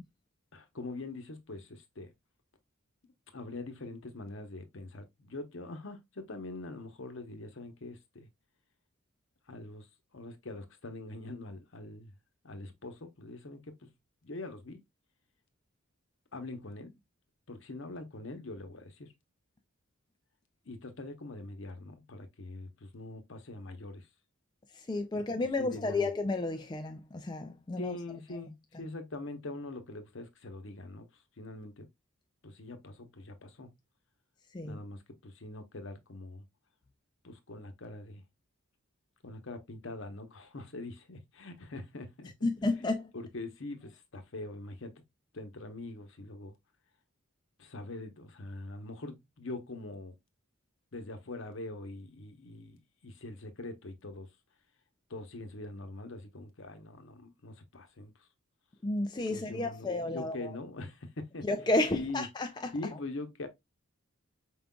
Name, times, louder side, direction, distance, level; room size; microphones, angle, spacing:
voice 1, 0.5-2.1 3.3-8.3 9.5-9.9 10.1-12.1 12.4-13.9 14.2-14.8 16.3-17.0 17.5-19.1 20.7-24.1 25.1-25.2 25.6-26.1 27.8-31.1 31.4-31.9 32.4-33.8 34.6-36.4 37.2-38.2 39.2-42.5 43.1-45.0 45.3-46.5 47.6-50.1 50.9-54.3 55.1-58.3 59.3-61.5 61.9-62.3 62.7-63.5, left 2 dB, 60° left, 0.9 m, -43 dB
voice 2, 24.8-27.9 28.7-28.9 34.5-34.8 42.4-43.0 58.8-60.5 61.5-62.7, left 2 dB, 20° left, 0.3 m, -32 dB
4.8 x 3.7 x 2.2 m
head